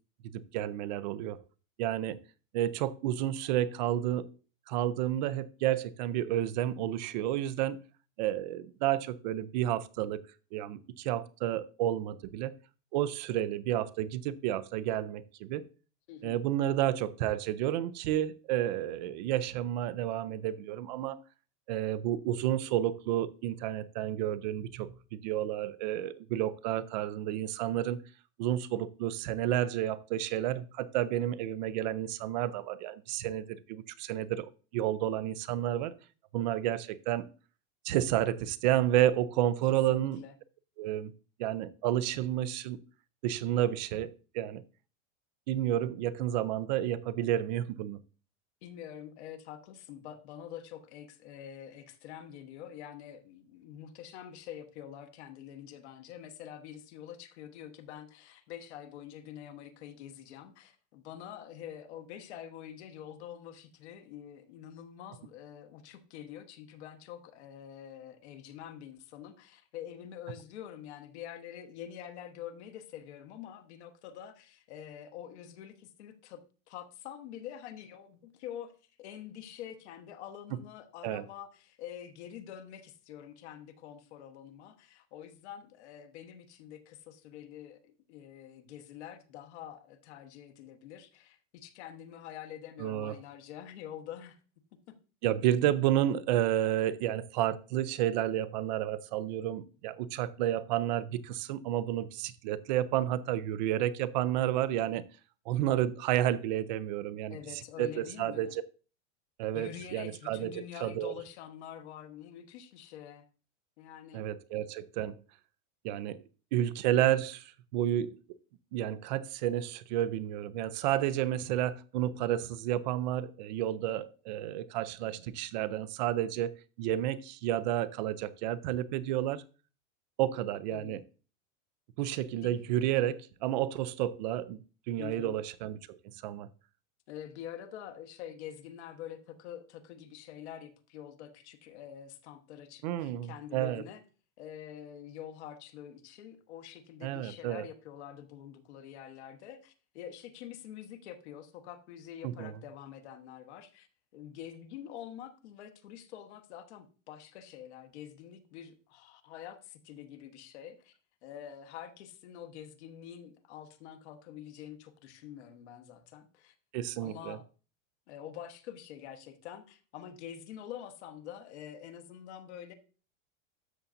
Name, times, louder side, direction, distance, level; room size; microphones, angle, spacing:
voice 1, 0.3-1.4 1.8-2.2 2.5-4.3 4.7-7.8 8.2-10.2 10.5-12.5 12.9-15.6 16.2-21.2 21.7-28.0 28.4-35.9 36.3-37.2 37.8-40.2 40.8-41.1 41.4-42.8 43.2-44.6 45.5-48.0 81.0-81.2 92.8-93.1 95.2-105.0 105.5-107.4 107.8-108.6 109.4-111.1 114.1-115.2 115.8-116.2 116.5-118.2 118.7-129.4 130.2-131.0 132.0-134.6 134.9-136.0 136.2-136.5 142.8-143.8 147.0-147.6 152.2-152.5 166.7-167.4, right 12 dB, 35° right, 0.4 m, -31 dB
voice 2, 16.1-16.4 39.9-40.3 48.6-76.4 76.7-94.4 94.9-95.0 107.3-108.6 109.5-113.2 113.8-114.2 130.7-131.0 132.4-132.6 135.0-135.4 137.1-144.0 144.4-166.5 167.0-167.4 168.1-172.7, left 10 dB, 60° left, 1.3 m, -46 dB
12.5 x 7.0 x 2.6 m
supercardioid pair, 170°, 38 cm